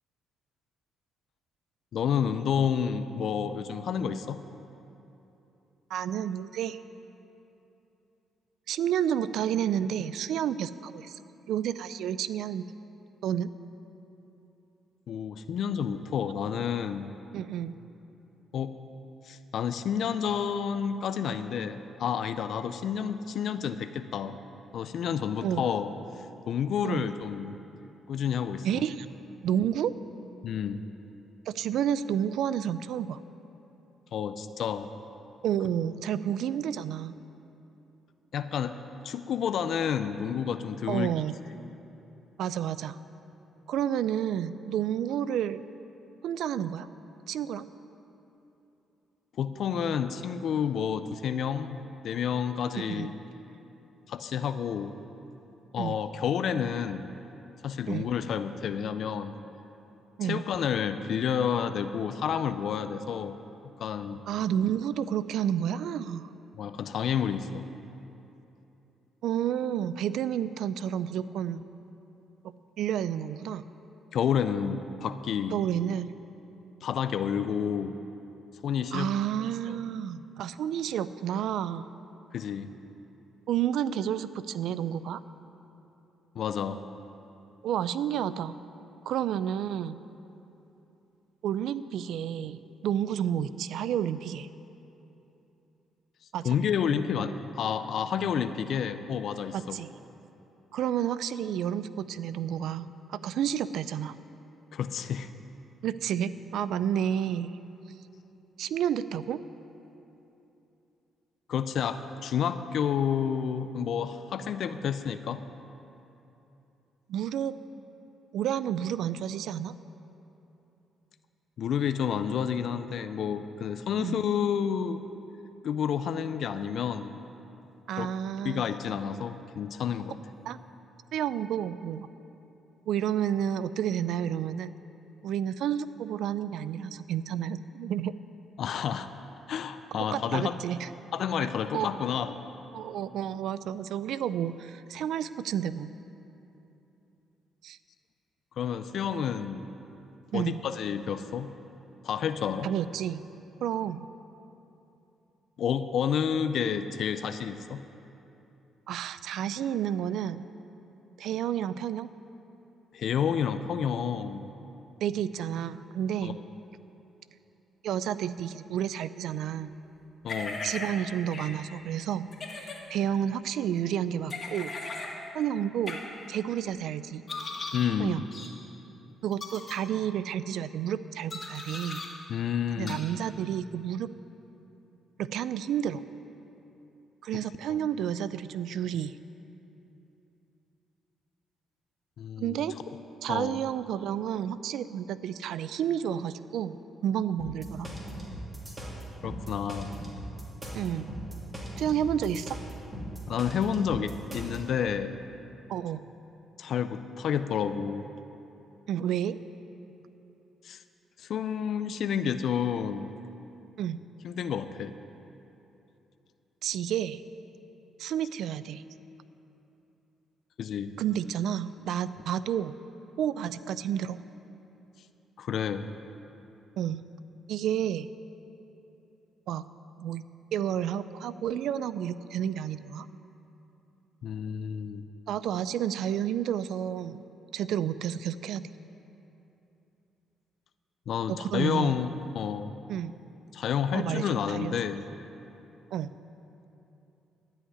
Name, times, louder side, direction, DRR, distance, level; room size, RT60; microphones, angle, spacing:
voice 1, 1.9-4.4 15.1-17.1 18.5-18.7 19.3-24.4 24.7-25.9 26.5-27.6 28.1-28.8 30.4-30.8 34.1-34.9 38.3-38.7 39.0-41.1 49.4-53.1 54.1-54.9 55.7-57.1 57.6-59.4 60.2-63.4 63.8-64.2 66.6-67.7 74.1-75.6 76.8-78.0 78.6-79.1 79.7-79.8 82.3-82.7 86.4-86.8 96.4-99.8 104.7-105.3 111.5-115.4 121.6-125.0 125.6-127.2 128.0-128.1 128.4-130.2 138.6-139.1 139.5-140.6 141.1-142.3 148.6-149.6 150.3-151.5 152.0-152.7 155.6-157.8 162.9-164.5 166.2-166.3 170.2-170.6 177.7-178.2 182.3-183.0 187.7-187.8 192.2-192.6 193.3-193.6 199.2-199.9 203.3-205.2 206.6-208.1 210.6-210.8 211.2-213.1 214.2-214.9 220.6-220.9 225.4-225.9 234.2-235.1 241.1-242.7 243.5-245.1, left 8 dB, 65° left, 10 dB, 0.4 m, -30 dB
voice 2, 5.9-6.8 8.7-11.2 11.5-12.6 13.2-13.5 17.3-17.7 25.4-25.7 26.8-27.0 28.6-29.1 29.4-29.9 31.5-33.2 35.4-37.2 40.9-41.4 42.4-43.0 43.7-45.6 46.2-46.9 47.3-47.7 52.7-53.1 55.8-56.0 57.9-58.1 60.2-60.4 64.3-66.3 69.2-71.7 72.8-73.6 75.5-76.1 78.9-81.9 83.5-85.2 87.6-88.6 89.1-90.0 91.4-94.5 96.3-96.6 99.5-99.9 100.7-104.2 105.8-107.6 108.6-109.4 117.1-117.6 118.3-119.7 124.0-124.2 127.9-128.6 130.5-130.6 131.1-132.1 132.9-134.7 135.2-138.1 140.0-140.9 141.7-141.9 142.7-145.9 147.6-147.8 150.3-150.6 152.6-153.2 153.6-154.1 158.9-160.5 161.2-162.1 165.0-166.4 167.8-169.7 170.6-172.3 172.6-174.7 175.3-176.0 176.3-177.2 178.0-178.2 179.2-182.0 182.8-184.1 185.2-186.0 187.2-189.2 192.4-192.8 193.2-197.9 200.7-201.1 201.8-202.6 205.7-206.1 208.9-209.4 213.8-214.0 216.6-217.2 218.0-218.8 221.0-222.8 223.2-224.2 226.8-227.0 227.5-228.1 229.5-229.7 230.0-230.2 230.5-233.1 235.3-237.2 237.5-238.7 241.3-242.0 242.9-243.1 243.9-244.8 245.9-246.2, right 9 dB, 80° right, 15 dB, 0.3 m, -30 dB
sound 1, 170.3-170.9 171.3-171.5 172.3-172.8 174.3-175.1 175.9-176.0 177.3-177.9 178.3-178.5 179.3-179.8 181.3-182.1 182.9-183.0, left 3 dB, 35° left, 2.0 m, -37 dB
sound 2, 197.4-204.6, equal, 25° right, 2.9 m, -39 dB
12.5 x 5.7 x 9.4 m, 2.9 s
cardioid pair, 90°, 0 cm